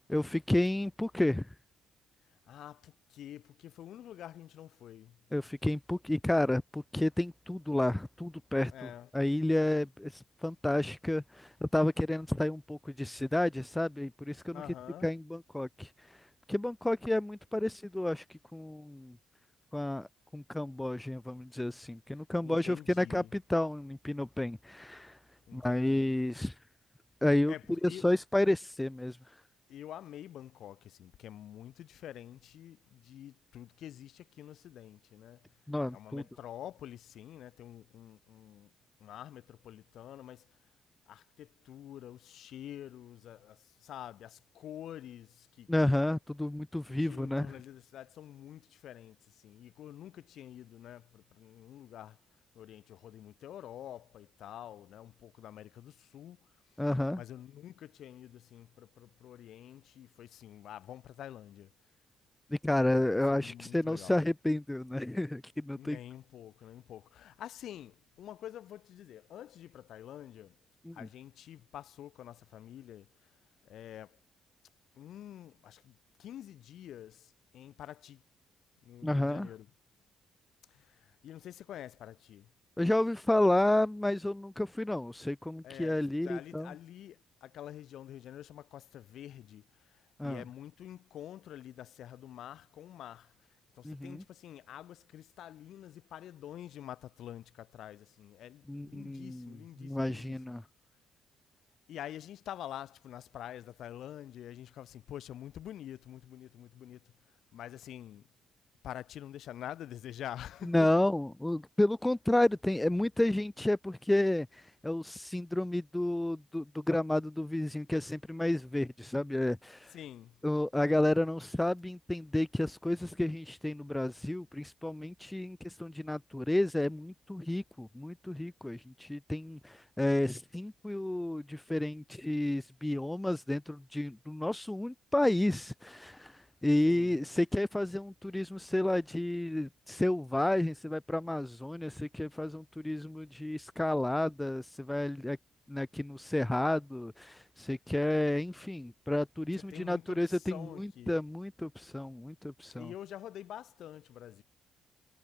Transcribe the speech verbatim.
Eu fiquei em Phuket. Ah, por quê? Porque foi o único lugar que a gente não foi. Eu fiquei em Phuket. E, cara, Phuket tem tudo lá, tudo perto. É. A ilha é é fantástica. Eu tava querendo sair um pouco de cidade, sabe? E por isso que eu não quis Aham. ficar em Bangkok. Porque Bangkok é muito parecido, eu acho que com, com, a, com Camboja, vamos dizer assim. Porque no Camboja eu fiquei na Entendi. capital, em Phnom Penh. Entendi. Mas aí eu É queria porque só espairecer mesmo. eu amei Bangkok, assim, porque é muito diferente de tudo que existe aqui no Ocidente, né? Não, É uma tudo. metrópole, sim, né? Tem um, um, um, um ar metropolitano, mas a arquitetura, os cheiros, a- as- sabe, as cores que, que, Aham, tudo muito que vivo, giram em torno né? ali da cidade são muito diferentes, assim. E eu nunca tinha ido, né, pra, pra nenhum lugar no Oriente. Eu rodei muito a Europa e tal, né, um pouco da América do Sul, Aham. mas eu nunca tinha ido, assim, pra, pra, pro Oriente. E foi assim, ah, vamos pra Tailândia. E cara, E eu foi acho que você muito não se legal. arrependeu, né? Que não tem. Nem um pouco, nem um pouco. Assim, uma coisa eu vou te dizer. Antes de ir pra Tailândia, a Hum, gente passou com a nossa família é, um, acho que quinze dias em Paraty, no Rio de Aham. Janeiro. E não sei se você conhece Paraty. Eu já ouvi falar, mas eu nunca fui, não. Eu sei como que é É, ali e ali, tal. ali, aquela região do Rio de Janeiro chama Costa Verde. E é Ah, muito encontro ali da Serra do Mar com o mar. Então você tem, uhum. tipo assim, águas cristalinas e paredões de Mata Atlântica atrás, assim. É lindíssimo, Hum, lindíssimo, lindíssimo. imagina. E aí a gente tava lá, tipo, nas praias da Tailândia, e a gente ficava assim, poxa, muito bonito, muito bonito, muito bonito. Mas assim, Paraty não deixa nada a desejar. Não, o- pelo contrário, tem, é muita gente é porque é o síndrome do, do, do gramado do vizinho que é sempre mais verde, sabe? É, Sim. o- a galera não sabe entender que as coisas que a gente tem no Brasil, principalmente em questão de natureza, é muito rico, muito rico. A gente tem é, cinco diferentes biomas dentro de, do nosso único país. Sim. E você quer fazer um turismo, sei lá, de selvagem, você vai para a Amazônia, você quer fazer um turismo de escalada, você vai ali- aqui aqui no Cerrado, você quer, enfim, para Você turismo tem de muita natureza tem opção aqui. muita, muita opção, muita E opção. eu já rodei bastante o Brasil.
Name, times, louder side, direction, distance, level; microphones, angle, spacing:
voice 1, 0.1-1.5 5.3-8.7 9.1-14.6 15.0-15.9 16.5-18.2 18.5-19.1 19.7-20.1 20.3-25.1 25.5-26.5 27.2-27.5 27.8-29.2 35.7-36.2 45.7-47.5 56.8-57.2 62.5-66.0 70.9-71.0 79.0-79.5 82.8-86.7 90.2-90.4 93.8-94.2 98.7-100.6 110.7-119.9 120.4-136.3 136.6-145.4 145.7-152.9, left 1 dB, 10° left, 0.4 m, -31 dB
voice 2, 2.5-5.2 8.7-9.1 14.5-15.1 22.4-23.3 25.5-26.1 27.5-28.1 29.7-35.4 35.9-38.7 39.0-40.6 41.1-46.0 46.9-52.2 52.5-56.8 57.1-61.7 62.8-64.2 65.8-70.6 70.9-73.3 73.6-74.2 74.9-78.2 78.8-79.7 80.7-82.5 85.6-93.3 93.7-100.4 101.9-108.3 108.8-111.1 119.9-120.4 136.8-137.2 149.5-151.1 152.7-154.4, left 11 dB, 75° left, 2.9 m, -47 dB
cardioid pair, 90°, 0 cm